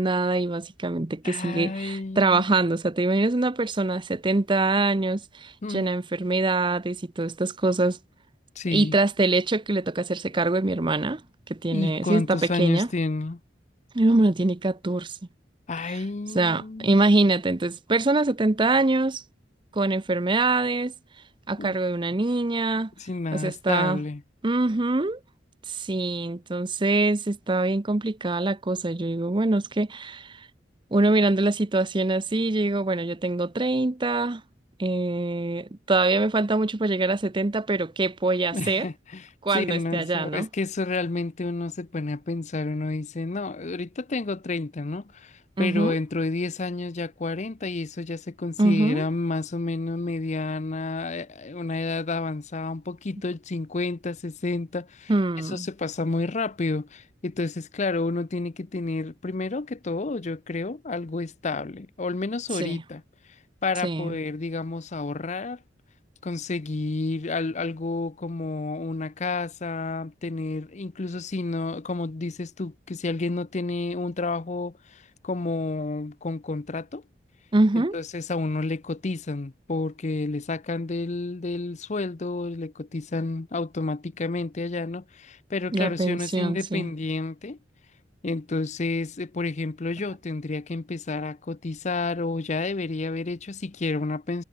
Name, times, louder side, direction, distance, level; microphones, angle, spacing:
voice 1, 0.0-8.0 8.7-11.2 11.5-12.9 13.9-15.2 15.9-16.0 16.3-19.2 19.7-20.9 21.5-22.9 23.3-24.0 24.4-25.2 25.7-30.5 30.9-34.4 34.8-38.9 39.4-40.5 45.6-46.0 48.6-49.0 55.1-55.7 62.6-62.8 63.8-64.1 77.5-77.9 85.7-86.9, right 2 dB, 25° right, 0.7 m, -24 dB
voice 2, 1.2-2.4 5.6-5.9 8.6-9.0 11.7-13.4 15.7-17.0 21.6-21.7 23.0-24.2 38.5-55.1 55.4-63.0 63.6-65.6 66.2-77.0 77.8-87.6 88.2-94.4, left 3 dB, 40° left, 0.6 m, -30 dB
head